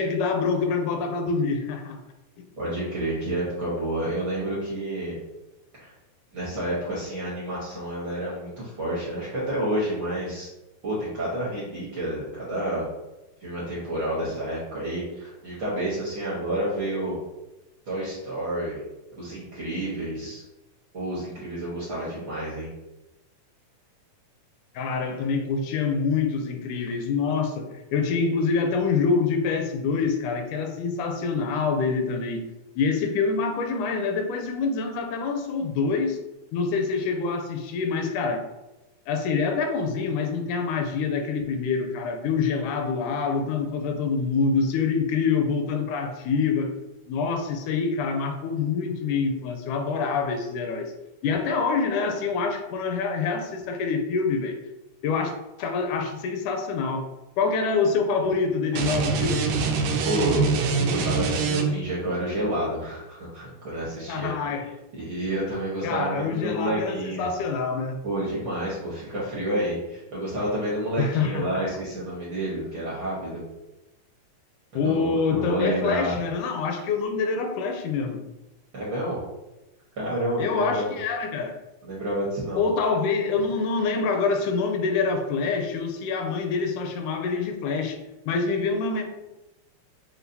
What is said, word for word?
Ele dava bronca pra me botar pra dormir. Pode crer, que época boa. Eu lembro que nessa época, assim, a animação ela era muito forte. Acho que até hoje, mas, pô, tem cada relíquia, cada filme temporal dessa época aí. De cabeça, assim, agora veio Toy Story, Os Incríveis. Pô, Os Incríveis eu gostava demais, hein? Cara, eu também curtia muito Os Incríveis. Nossa, eu tinha inclusive até um jogo de P S dois, cara, que era sensacional dele também. E esse filme marcou demais, né? Depois de muitos anos até lançou o dois. Não sei se você chegou a assistir, mas, cara, assim, ele é até bonzinho, mas não tem a magia daquele primeiro, cara. Ver o gelado lá, lutando contra todo mundo, o Senhor Incrível voltando pra ativa. Nossa, isso aí, cara, marcou muito minha infância. Eu adorava esses heróis. E até hoje, né, assim, eu acho que quando eu rea- reassisto aquele filme, velho, eu acho, achava- acho sensacional. Qual que era o seu favorito dele lá no filme? Pô, eu gostava do Ninja que eu era gelado quando eu assistia. Ai, E eu também gostava cara, o muito do gelado era molequinho. sensacional, né? Pô, demais, pô, fica frio aí. Eu gostava também do molequinho lá, esqueci o nome dele, que era rápido. Eu não, Pô, não vou então, é Flash, lembrar. né? Não, acho que o nome dele era Flash mesmo. É mesmo? Caramba, Eu acho que não era, cara. lembrava disso não. Ou talvez, eu não, não lembro agora se o nome dele era Flash ou se a mãe dele só chamava ele de Flash. Mas me veio uma,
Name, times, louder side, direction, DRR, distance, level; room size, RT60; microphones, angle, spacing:
voice 1, 0.0-2.0 24.8-32.4 32.8-36.2 36.5-38.5 39.1-46.7 47.1-50.9 51.2-54.6 55.0-57.1 57.4-59.5 64.1-64.7 65.8-68.0 71.0-71.4 74.7-78.2 80.4-81.6 82.6-88.0 88.3-89.0, left 4 dB, 80° left, 5 dB, 2.0 m, -26 dB
voice 2, 2.5-5.2 5.8-5.9 6.3-10.5 10.8-12.9 13.4-17.2 17.9-18.8 19.2-20.4 20.9-22.7 60.0-60.5 60.7-67.2 68.0-73.4 74.7-76.2 78.7-79.2 80.0-80.9 81.8-82.6, right 1 dB, 60° right, -7 dB, 1.3 m, -29 dB
sound 1, 58.7-62.0, right 4 dB, 90° right, 2.1 m, -24 dB
6.5 x 2.4 x 2.6 m, 0.98 s
omnidirectional pair, 3.6 m